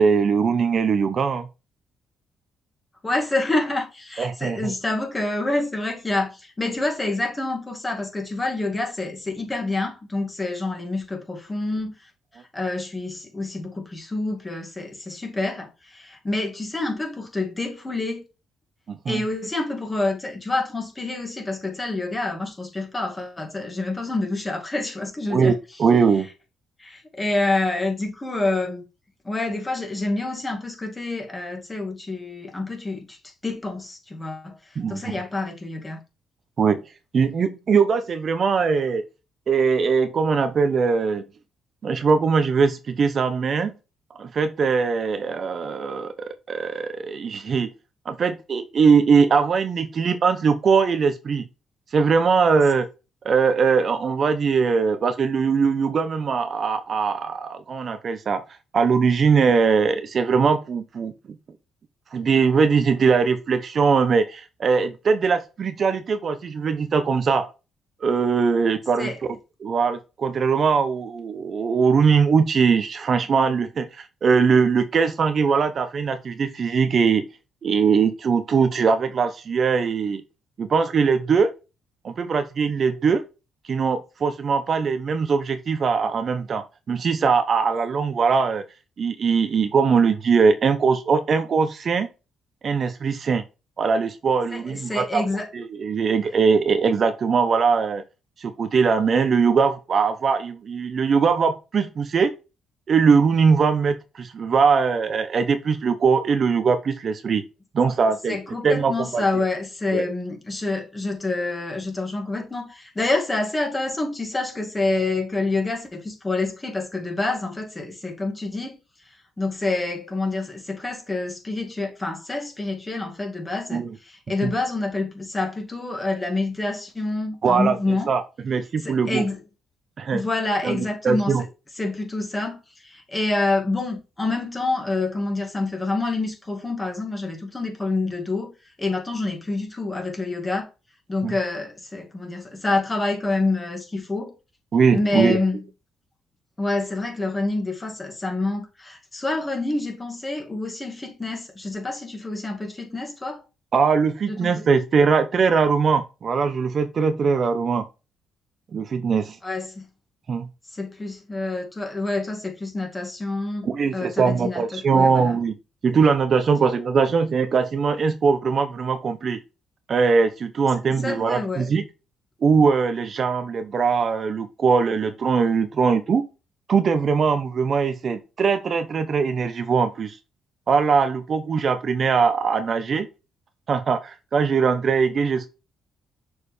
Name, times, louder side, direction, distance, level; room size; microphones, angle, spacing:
voice 1, 0.0-1.5 4.2-4.7 18.9-19.2 25.3-26.3 34.8-35.2 36.6-36.8 37.1-39.1 39.5-41.2 41.8-43.7 44.2-47.7 48.1-51.4 51.9-52.9 53.2-58.4 58.7-61.1 62.1-67.5 68.0-69.1 69.6-77.2 77.6-80.2 80.6-81.5 82.0-83.2 83.7-88.6 89.0-92.1 92.6-93.4 93.8-95.2 95.5-98.0 98.4-102.3 102.9-107.4 107.7-108.4 108.6-109.2 109.9-110.0 123.7-123.9 124.4-124.5 127.4-129.2 130.0-130.2 130.6-130.8 131.0-131.4 141.2-141.3 144.7-145.4 153.7-157.9 158.7-159.4 160.3-160.5 163.6-165.5 165.8-169.4 169.9-171.8 172.4-176.2 176.7-180.2 180.7-183.1 183.7-185.5, right 5 dB, 50° right, 0.8 m, -21 dB
voice 2, 3.0-12.1 12.5-18.2 19.1-25.6 26.8-28.8 29.2-33.2 33.4-36.0 69.0-69.2 94.5-95.5 108.3-118.8 119.4-128.1 128.8-129.4 130.1-131.3 131.8-138.5 138.8-140.7 141.1-144.3 144.9-145.6 146.6-153.4 154.3-154.7 159.4-159.9 160.7-163.7 163.9-165.4 171.0-171.7, left 2 dB, 20° left, 2.3 m, -27 dB
6.4 x 4.8 x 3.4 m
cardioid pair, 90°, 0 cm